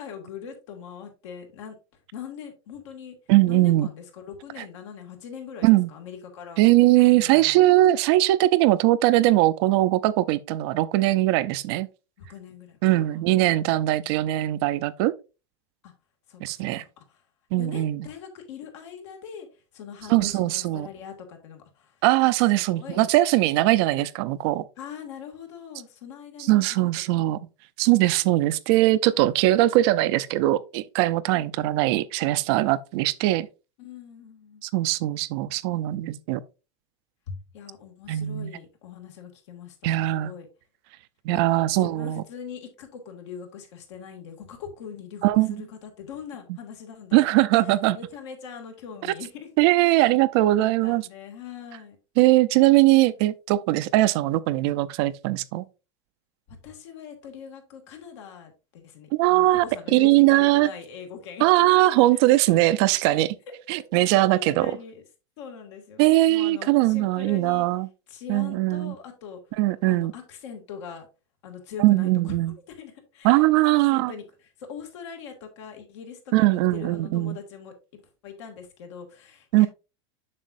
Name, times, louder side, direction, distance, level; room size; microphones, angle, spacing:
voice 1, 0.0-1.8 2.1-3.1 3.5-6.6 7.0-7.6 12.2-13.2 15.8-15.9 16.3-17.2 17.6-22.0 22.5-23.1 24.8-26.6 27.1-27.3 31.3-31.7 33.8-34.6 37.3-40.5 41.3-47.5 47.9-49.5 49.8-50.1 50.6-52.0 53.0-53.2 56.5-62.8 64.3-65.0 65.4-66.0 66.3-67.7 68.1-69.6 69.9-71.1 71.4-79.7, left 7 dB, 80° left, 2.2 m, -42 dB
voice 2, 3.3-3.9 5.6-5.9 6.6-11.9 12.8-15.1 16.4-16.8 17.5-18.0 20.1-20.9 22.0-24.6 26.5-27.4 27.8-33.5 34.6-36.4 38.1-38.5 39.8-40.3 41.2-42.2 45.2-45.6 47.1-48.0 49.6-51.1 52.2-55.6 59.1-59.6 59.9-60.7 61.4-63.3 63.7-64.7 66.0-67.9 68.3-68.9 69.6-70.1 71.8-72.5 73.2-74.1 76.3-77.4 79.5-79.7, right 17 dB, 60° right, 0.5 m, -20 dB
7.5 x 6.3 x 2.6 m
supercardioid pair, 140°, 15 cm